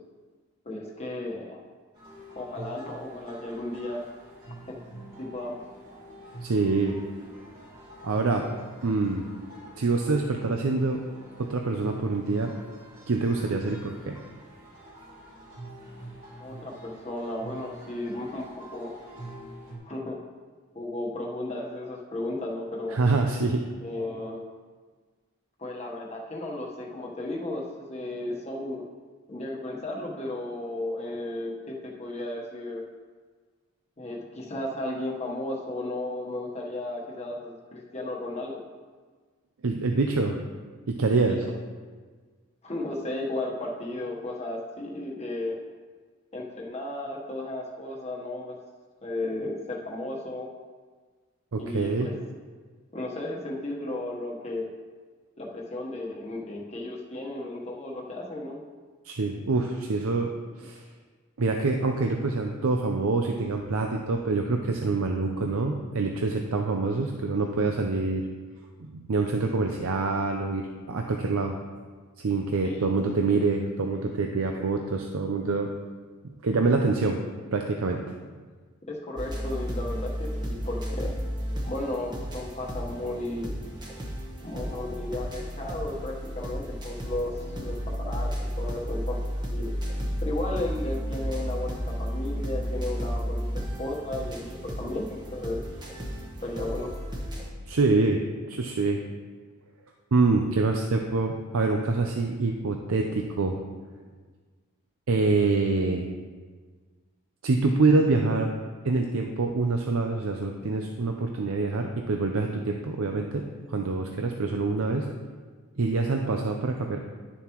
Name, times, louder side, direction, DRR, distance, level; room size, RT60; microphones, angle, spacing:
voice 1, 0.6-1.7 2.3-4.0 4.7-4.8 5.2-5.6 16.4-18.9 19.9-20.2 20.7-23.0 23.8-24.4 25.6-28.9 29.3-32.8 34.0-38.6 41.1-41.4 42.6-45.6 46.3-48.6 49.0-50.5 51.6-52.1 52.9-54.7 55.4-58.6 72.6-73.4 78.9-81.1 81.7-83.5 84.4-89.2 89.5-89.7 90.2-93.4 93.8-95.6 96.4-96.9, left 1 dB, 30° left, -1 dB, 1.1 m, -34 dB
sound 1, 1.9-19.8, right 1 dB, 40° right, 2.6 m, -45 dB
voice 2, 6.4-7.0 8.0-8.4 8.8-9.2 9.8-11.0 11.4-12.5 13.1-14.2 22.9-23.6 39.6-40.4 40.9-41.5 51.5-52.1 59.0-60.3 60.6-60.8 61.4-68.2 68.8-71.6 72.2-75.7 76.2-77.2 77.5-78.0 97.7-99.0 100.1-103.6 105.1-106.1 107.4-108.5 108.8-113.4 113.7-115.1 115.8-117.0, right 3 dB, 80° right, 3 dB, 0.6 m, -26 dB
sound 2, 79.2-97.5, equal, 20° right, 1.1 m, -33 dB
11.0 x 7.0 x 3.0 m, 1.5 s
head